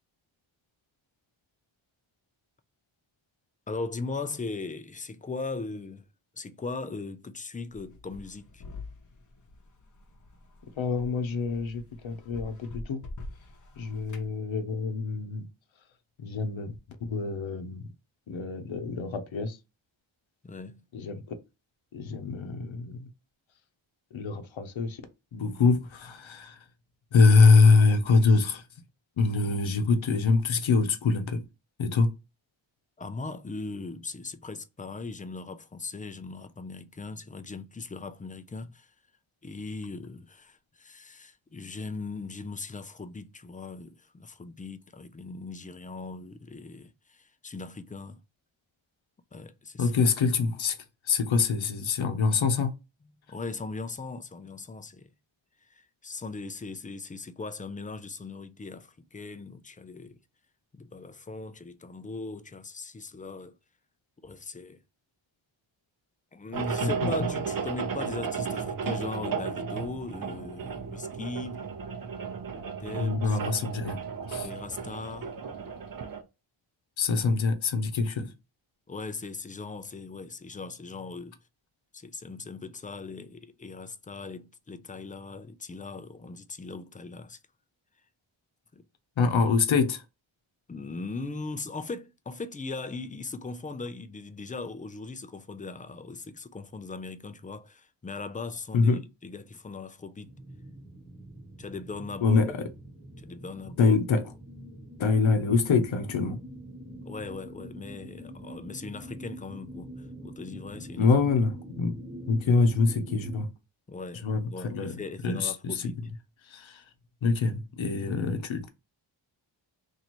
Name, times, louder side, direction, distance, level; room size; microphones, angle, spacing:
voice 1, 3.7-6.0 6.4-8.6 20.4-20.8 33.0-38.9 39.4-48.2 49.3-49.9 53.3-55.1 55.6-60.2 60.7-63.6 64.2-64.8 66.3-71.7 72.8-73.4 74.4-75.3 78.9-81.3 81.9-87.4 88.7-88.8 90.7-98.9 99.2-100.3 101.6-102.4 103.2-103.9 107.0-111.1 112.5-112.7 113.9-114.2 114.5-116.0, left 3 dB, 20° left, 0.3 m, -39 dB
sound 1, 7.7-14.3, left 2 dB, 40° left, 0.8 m, -45 dB
voice 2, 10.8-13.0 13.8-15.5 16.2-16.8 17.0-17.9 18.3-19.6 20.9-21.2 21.9-23.1 24.1-25.0 25.3-26.6 27.1-28.7 29.2-31.4 31.8-32.1 49.8-50.8 51.0-52.7 66.8-67.3 73.0-74.0 74.3-74.5 77.0-78.3 89.2-90.0 98.7-99.0 102.2-102.6 103.8-104.2 105.0-106.4 111.0-113.5 114.2-115.9 116.4-116.8 117.2-118.7, left 4 dB, 70° left, 0.8 m, -25 dB
sound 2, 66.5-76.2, right 6 dB, 45° right, 0.6 m, -34 dB
sound 3, 100.2-113.4, right 1 dB, 5° right, 0.9 m, -44 dB
3.0 x 2.6 x 4.2 m
wide cardioid pair, 90°, 48 cm